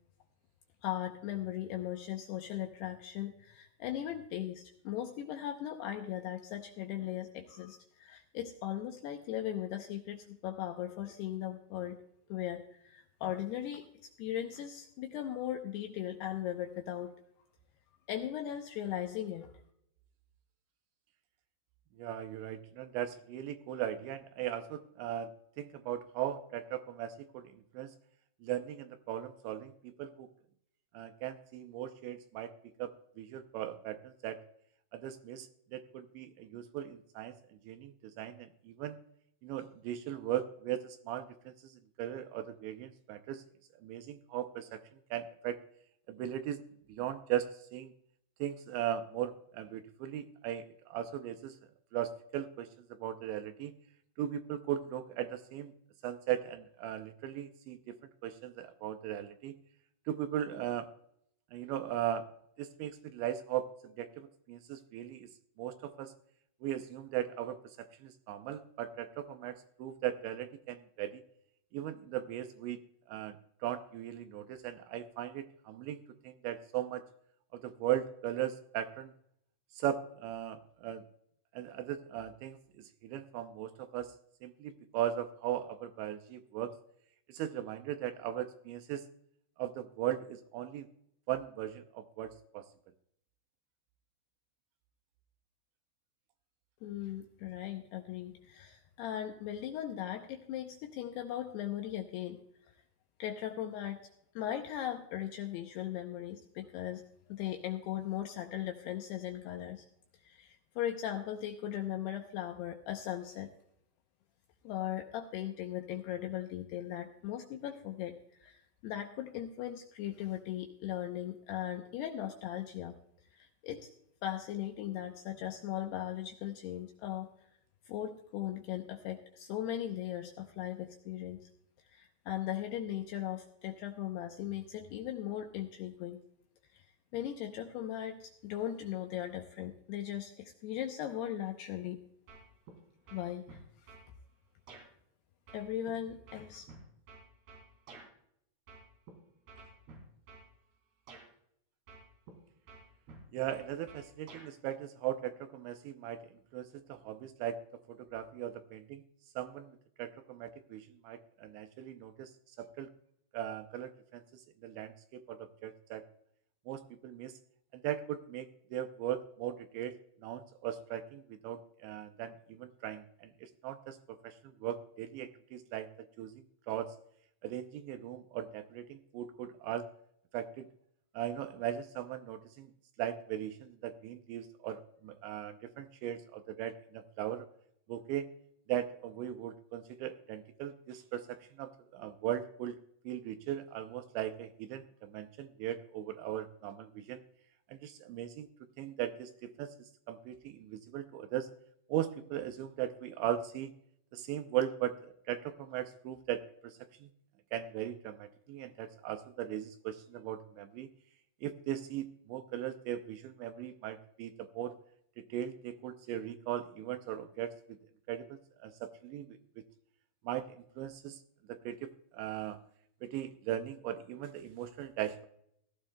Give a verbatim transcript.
Art, memory, emotion, social attraction, and even taste. Most people have no idea that such hidden layers exist. It's almost like living with a secret superpower for seeing the world where ordinary experiences become more detailed and vivid without anyone else realizing it. Yeah, you're right. You know, that's a really cool idea. And I also uh, think about how tetrachromacy could influence learning and the problem solving. People who uh, can see more shades might pick up visual pa- patterns that others miss. That could be uh, useful in science, engineering, design, and even you know digital work, where the small differences in color or the gradients matters. It's amazing how perception can affect abilities beyond just seeing things uh, more uh, beautifully. I, it also raises philosophical questions about the reality. Two people could look at the same sunset and uh, literally see different questions about the reality. Two people, uh, you know, uh, this makes me realize how subjective experiences really is. Most of us, we assume that our perception is normal, but retrochromats prove that reality can vary even in the ways we uh, don't usually notice. And I find it humbling to think that so much of the world, colors, pattern, sub, uh, uh, and other uh, things is hidden from most of us simply because of how our biology works. It's a reminder that our experiences of the world is only one version of what's possible. Mm, right, agreed. And building on that, it makes me think about memory again. Tetrachromats might have richer visual memories because they encode more subtle differences in colors. For example, they could remember a flower, a sunset, or a painting with incredible detail that most people forget. That could influence creativity, learning, and even nostalgia. It's fascinating that such a small biological change, a fourth cone, can affect so many layers of life experience. And the hidden nature of tetrachromacy makes it even more intriguing. Many tetrachromats don't know they are different, they just experience the world naturally, while everyone else Yeah, another fascinating aspect is how tetrachromacy might influence the hobbies like the photography or the painting. Someone with a tetrachromatic vision might uh, naturally notice subtle uh, color differences in the landscape or the objects that most people miss, and that could make their work more detailed, nuanced, or striking without uh, than even trying. And it's not just professional work; daily activities like the choosing clothes, arranging a room, or decorating food could all affect it. Uh, you know, imagine someone noticing slight variations in the green leaves or mm, uh, different shades of the red in a flower bouquet that we would consider identical. This perception of the uh, world could feel richer, almost like a hidden dimension layered over our normal vision. And it's amazing to think that this difference is completely invisible to others. Most people assume that we all see the same world, but tetrachromats prove that perception can vary dramatically, and that's also the raises questions about memory. If they see more colors, their visual memory might be the more detailed. They could say recall events or objects with incredible uh, subtlety, whi- which might influences the creative uh, witty learning or even the emotional attachment.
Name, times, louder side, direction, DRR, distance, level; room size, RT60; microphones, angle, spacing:
voice 1, 0.8-12.0 12.3-13.9 14.2-17.1 18.1-19.5 96.8-102.4 103.2-104.0 104.4-109.8 110.2-113.5 114.6-122.9 123.3-123.9 124.2-127.3 127.9-131.5 131.9-136.2 136.7-136.8 137.1-142.0 143.1-143.9 145.5-146.7, left 11 dB, 80° left, 4 dB, 2.4 m, -38 dB
voice 2, 22.0-25.3 25.6-27.9 28.4-30.3 30.9-32.5 32.8-34.4 34.9-37.4 37.7-39.0 39.4-43.4 43.8-44.8 45.1-45.6 46.1-46.6 46.9-47.9 48.4-51.6 51.9-53.7 54.2-55.7 56.0-59.5 60.1-60.9 61.5-62.3 62.6-65.3 65.6-66.1 66.6-71.2 71.7-72.8 73.1-73.4 73.6-77.0 77.5-79.1 79.7-81.0 81.5-84.1 84.4-86.8 87.3-89.1 89.6-90.9 91.3-92.7 153.3-156.2 156.5-159.0 159.4-159.7 160.0-162.3 162.6-162.9 163.3-166.0 166.7-167.3 167.7-170.0 170.2-177.0 177.4-179.9 180.3-180.7 181.1-182.7 183.0-187.5 187.9-188.3 188.7-192.8 193.1-197.2 197.7-198.5 198.8-199.7 200.1-201.5 201.9-203.7 204.1-207.1 207.5-210.9 211.4-214.7 215.2-217.5 218.1-219.4 220.2-221.2 221.5-222.6 223.0-225.3, right 11 dB, 80° right, 9 dB, 2.7 m, -38 dB
sound 1, 142.3-142.8 143.1-144.1 144.7-144.9 145.5-148.1 148.7-149.1 149.5-150.5 151.1-151.3 151.9-152.4 152.7-154.5, right 3 dB, 60° right, 4.7 m, -52 dB
17.0 x 14.0 x 2.2 m, 0.71 s
omnidirectional pair, 5.5 m